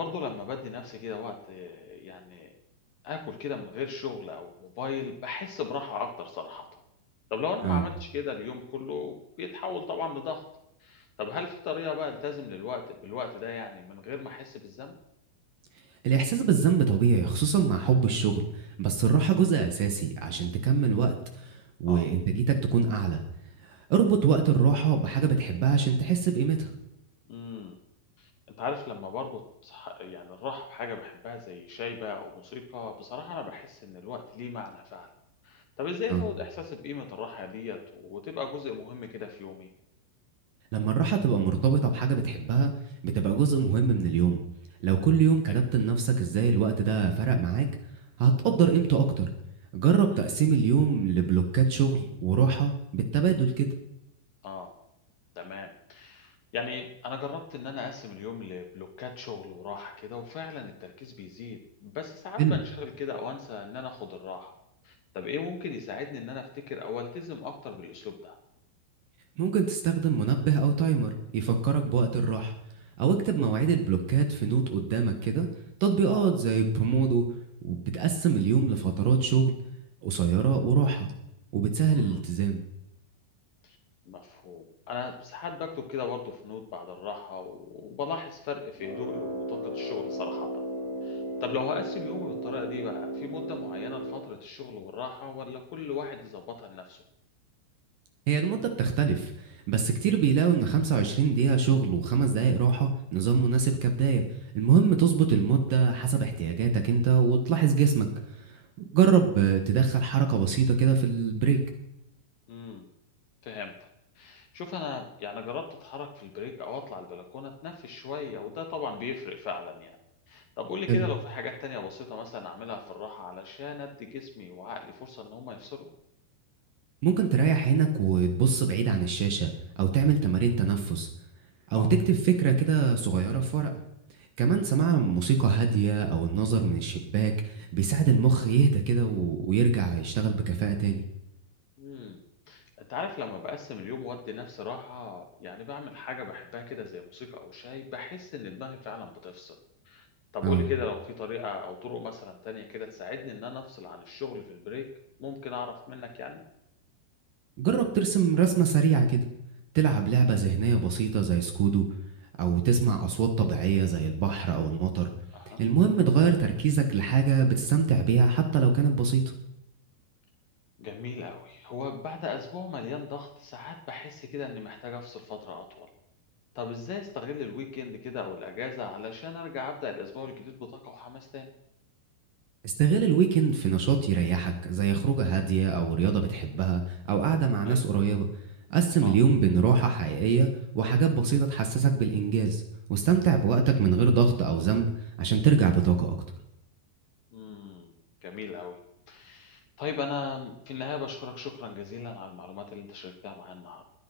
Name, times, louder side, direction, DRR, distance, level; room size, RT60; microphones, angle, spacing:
voice 1, 0.0-2.5 3.0-6.8 7.3-10.4 10.8-14.9 21.9-22.1 27.3-27.8 28.2-28.3 28.6-35.1 35.4-39.7 45.5-45.6 50.1-50.2 54.4-54.7 55.4-64.5 64.8-68.4 76.1-76.3 81.9-82.2 83.6-83.8 84.1-90.5 91.0-97.0 105.1-105.3 112.5-112.9 113.4-113.9 114.2-119.9 120.3-125.9 131.7-131.9 141.8-142.2 142.5-149.6 149.9-150.1 150.3-154.9 155.2-156.4 165.3-165.6 166.2-166.3 170.8-175.9 176.6-181.5 187.7-187.8 189.0-189.2 197.3-197.9 198.2-198.8 199.1-203.8, left 6 dB, 65° left, 5 dB, 2.5 m, -37 dB
voice 2, 16.0-23.2 23.6-26.7 36.1-36.2 40.7-42.7 43.0-44.4 44.8-47.7 48.2-49.3 49.7-53.7 62.4-62.6 69.4-72.5 73.0-75.5 75.8-77.2 77.6-79.6 80.0-81.1 81.5-82.6 98.3-104.2 104.5-108.1 108.4-108.6 108.9-111.6 120.9-121.0 127.0-129.5 129.8-131.1 131.7-133.7 134.4-141.0 150.4-150.6 157.6-159.2 159.8-161.9 162.4-165.1 165.5-169.2 182.6-188.3 188.7-190.5 190.7-192.6 192.9-194.9 195.2-196.2, right 6 dB, 60° right, 6 dB, 2.6 m, -24 dB
Brass instrument, 88.8-94.4, right 1 dB, 30° right, 2.0 m, -35 dB
20.0 x 10.5 x 5.8 m, 0.84 s
omnidirectional pair, 5.3 m